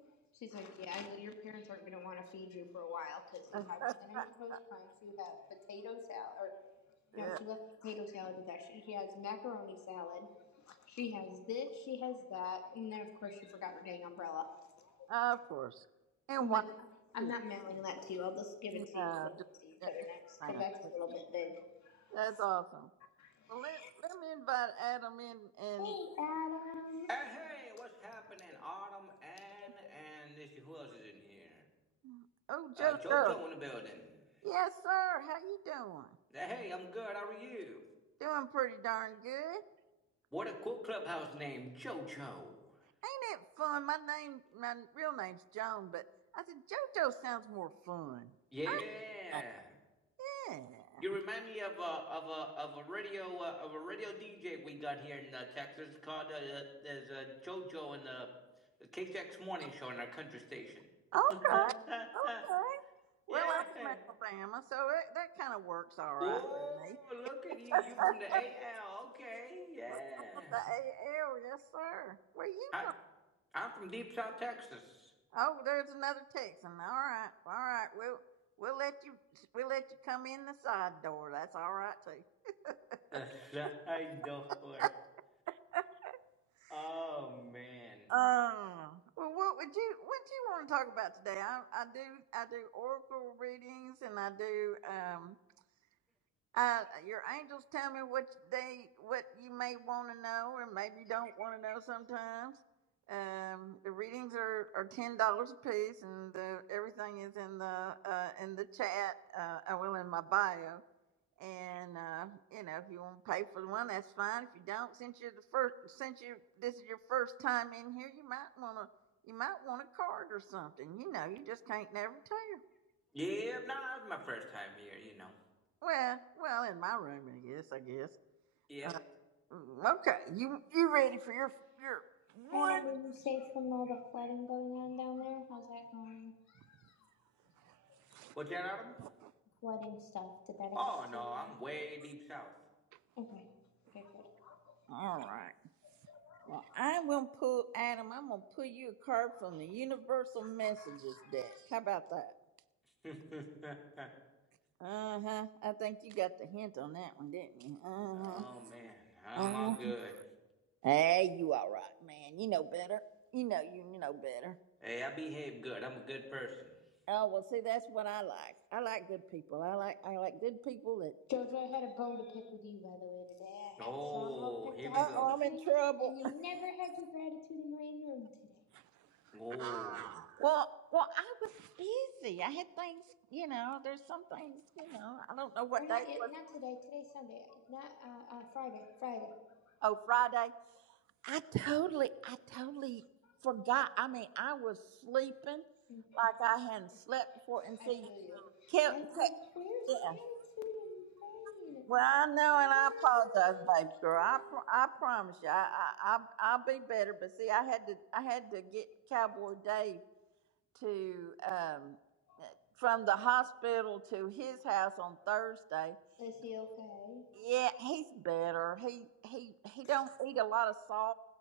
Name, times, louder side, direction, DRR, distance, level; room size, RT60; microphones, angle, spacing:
voice 1, 0.3-5.4 5.7-6.5 7.1-10.3 10.6-15.1 16.4-16.6 17.1-19.3 19.6-22.2 23.2-23.9 25.8-27.1 29.6-29.9 132.5-137.1 137.9-138.0 139.6-140.3 140.6-140.8 141.1-141.5 143.2-143.5 143.9-145.1 145.8-146.8 149.3-149.4 150.6-151.6 171.3-175.6 176.0-178.6 185.8-189.3 192.8-192.9 195.9-196.0 197.8-199.3 199.6-201.9 202.5-203.7 204.1-204.5 212.3-212.4 216.2-217.3 219.8-219.9, left 6 dB, 65° left, 6 dB, 1.9 m, -44 dB
voice 2, 3.5-4.6 7.1-7.4 15.1-15.8 16.3-16.6 17.2-17.3 18.7-19.3 19.8-19.9 20.4-20.6 22.1-22.9 23.5-25.9 32.0-32.2 32.5-33.4 34.4-36.1 38.2-39.6 43.0-46.0 46.3-48.3 48.7-48.8 49.3-49.4 50.2-51.0 61.1-61.7 62.1-62.8 63.3-63.9 64.2-66.4 66.8-67.0 67.7-68.4 69.9-70.0 70.5-72.9 75.3-78.2 78.6-82.8 83.1-83.2 84.8-84.9 85.5-86.2 88.1-95.4 96.5-102.5 103.1-110.8 111.4-118.9 119.3-122.6 125.8-128.1 128.8-129.0 129.5-131.5 131.8-132.0 132.4-132.8 138.1-138.3 144.9-145.5 146.5-152.3 154.8-158.6 159.4-159.9 160.8-163.0 163.3-164.6 167.1-171.1 174.9-176.1 179.6-183.0 183.3-186.3 189.8-190.5 191.2-193.0 193.4-195.6 196.1-198.1 198.4-199.3 199.9-200.2 201.9-210.0 210.8-212.0 212.4-216.0 217.4-221.1, right 15 dB, 75° right, 19 dB, 0.5 m, -36 dB
voice 3, 27.1-31.6 32.8-34.2 36.3-37.8 40.3-42.6 48.5-49.8 51.0-58.3 58.9-60.9 61.5-62.4 63.3-64.0 66.1-70.6 72.7-72.9 73.5-75.1 83.1-84.9 86.7-88.1 123.1-125.3 128.7-128.9 138.4-138.9 140.7-142.5 153.0-154.1 158.1-160.1 164.8-166.7 173.8-175.3 179.3-180.1, equal, ahead, 0 dB, 4.0 m, -44 dB
20.5 x 13.5 x 4.3 m, 1.1 s
cardioid pair, 90°, 30 cm